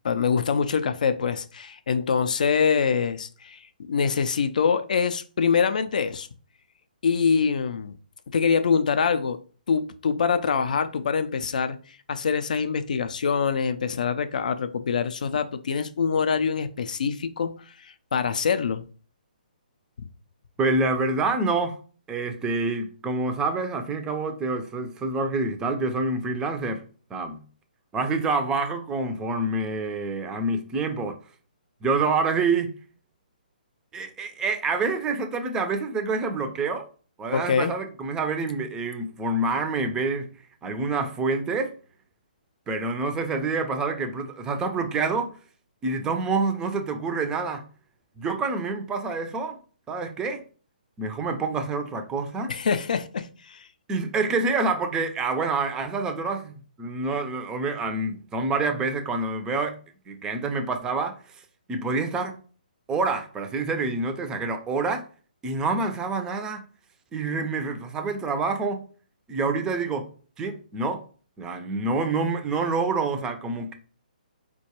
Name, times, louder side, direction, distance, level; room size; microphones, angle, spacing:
voice 1, 0.0-6.3 7.0-8.0 8.3-9.4 9.7-18.8 37.3-37.7 52.5-53.7, left 6 dB, 60° left, 0.4 m, -25 dB
voice 2, 20.6-21.8 22.1-26.8 27.1-27.4 27.9-31.2 31.8-32.7 33.9-36.9 37.2-40.3 40.6-41.7 42.7-45.4 45.8-47.6 48.2-49.6 49.9-50.4 51.0-52.5 53.9-59.8 60.1-61.2 61.7-62.4 62.9-65.1 65.4-66.6 67.1-68.8 69.3-70.1 70.4-71.0 71.4-73.7, right 3 dB, 15° right, 0.4 m, -27 dB
4.3 x 2.2 x 2.9 m
figure-of-eight pair, 130°, 5 cm